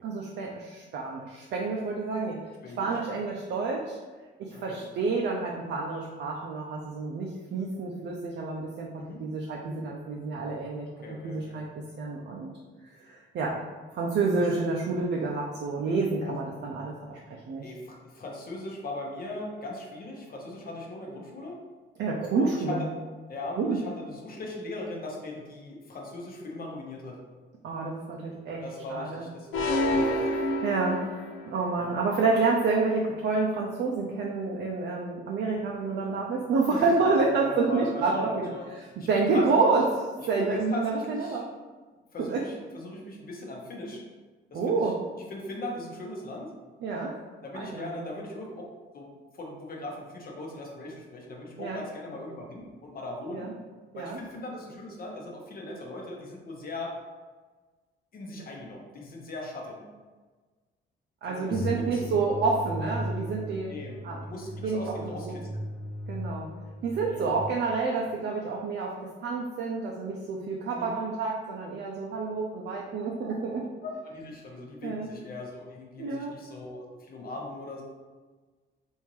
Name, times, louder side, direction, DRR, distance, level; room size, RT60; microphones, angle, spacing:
voice 1, 0.0-2.4 2.8-4.0 4.4-10.9 11.2-12.5 13.1-13.6 13.9-17.6 22.0-22.8 23.6-23.8 27.6-28.6 28.9-29.2 30.4-41.4 42.2-42.4 44.5-45.0 46.8-47.1 47.5-48.0 51.6-51.8 53.3-53.5 53.9-54.2 61.2-63.7 64.0-64.2 64.6-65.4 66.1-66.5 66.8-73.7 74.8-75.1 76.0-76.3, right 4 dB, 65° right, -1 dB, 0.5 m, -29 dB
voice 2, 2.6-3.0 4.5-4.9 9.0-9.2 11.0-11.6 16.2-16.3 17.6-21.5 22.3-22.9 23.3-27.2 28.6-30.2 31.8-32.0 36.6-38.7 39.0-39.6 40.4-41.4 42.1-44.0 44.5-44.9 45.3-46.5 47.4-48.6 48.9-53.5 53.9-57.0 58.1-59.9 61.3-62.3 63.7-64.0 64.2-65.5 67.1-67.3 70.7-71.1 73.8-77.8, left 1 dB, 50° left, -1 dB, 0.9 m, -39 dB
sound 1, 29.5-31.5, left 1 dB, 90° left, 0.6 m, -27 dB
sound 2, 61.5-67.5, equal, 70° left, 1.2 m, -37 dB
3.6 x 2.7 x 3.0 m, 1.4 s
cardioid pair, 90°, 20 cm